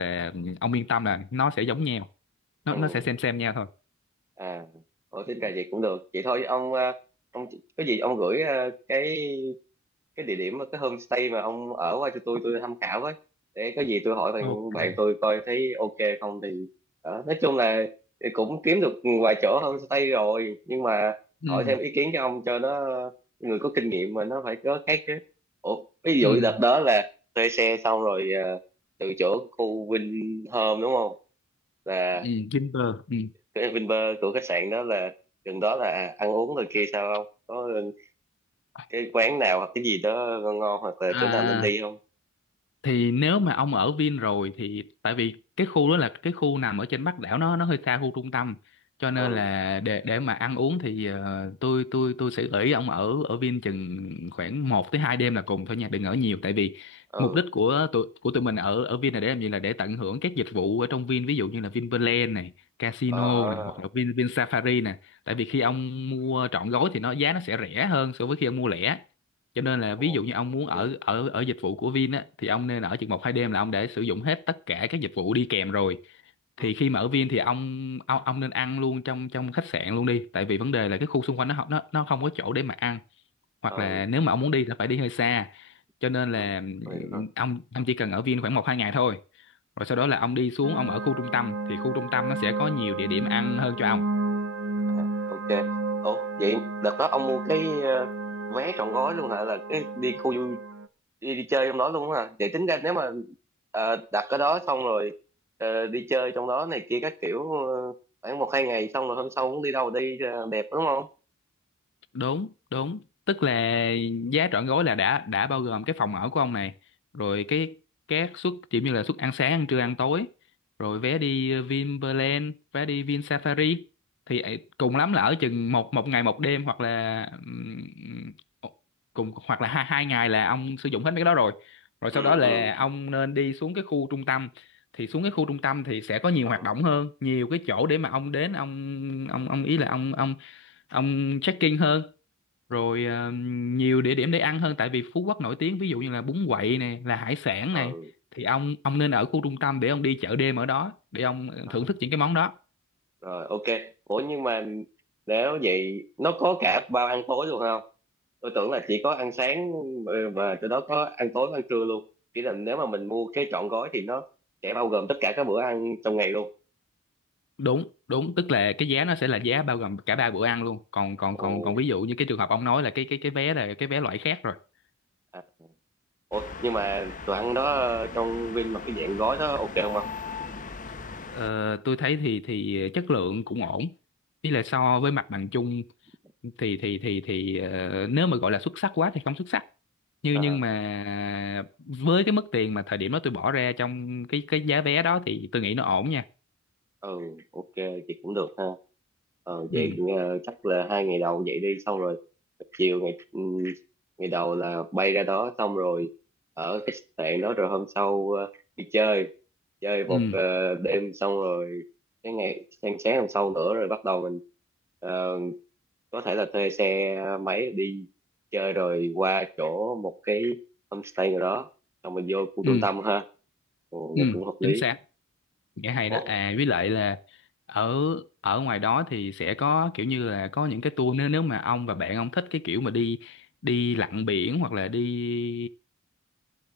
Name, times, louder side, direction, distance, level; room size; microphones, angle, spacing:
voice 1, 0.0-2.1 2.7-3.7 14.4-14.9 21.4-21.7 26.2-26.5 32.2-33.3 38.7-38.9 41.1-41.7 42.8-48.6 49.0-62.5 62.8-65.0 65.3-69.0 69.6-76.0 76.6-83.0 83.6-85.7 86.0-89.2 89.8-94.1 112.1-116.7 117.1-117.8 118.1-120.3 120.8-123.9 124.3-128.3 129.2-134.5 135.0-142.1 142.7-147.9 148.3-152.6 167.6-174.6 181.3-183.9 184.4-185.8 186.4-189.6 190.2-196.2 199.7-200.0 210.1-210.4 222.6-222.9 224.1-225.0 225.8-227.2 227.7-235.7, left 5 dB, 60° left, 0.6 m, -26 dB
voice 2, 2.7-3.0 4.4-4.7 5.1-7.0 7.3-9.6 10.2-13.2 13.6-16.7 17.0-17.9 18.2-21.2 21.5-23.1 23.4-25.2 25.6-27.1 27.4-28.6 29.0-31.2 31.9-32.3 33.6-35.1 35.5-37.9 38.9-42.0 49.2-49.4 57.1-57.4 63.1-63.7 70.0-70.1 70.7-70.9 83.7-84.0 86.4-86.5 86.9-87.2 94.9-95.7 96.0-98.1 98.5-100.6 101.2-103.3 103.7-105.2 105.6-107.9 108.2-111.1 132.1-132.7 147.7-148.1 153.2-154.9 155.3-157.8 158.4-162.0 162.3-164.3 164.6-166.5 171.4-171.8 175.3-175.4 176.3-180.1 190.3-190.6 197.0-198.8 199.5-202.2 202.7-203.8 204.2-206.1 206.6-208.5 208.8-209.3 209.8-211.8 212.2-214.4 215.0-215.6 216.1-218.1 218.5-220.6 220.9-221.7 222.0-223.2 223.9-224.9 226.1-226.3, right 2 dB, 15° right, 0.8 m, -27 dB
sound 1, 90.6-100.9, right 3 dB, 60° right, 0.9 m, -31 dB
sound 2, 176.3-181.5, left 4 dB, 40° left, 1.1 m, -38 dB
11.5 x 7.8 x 7.4 m
head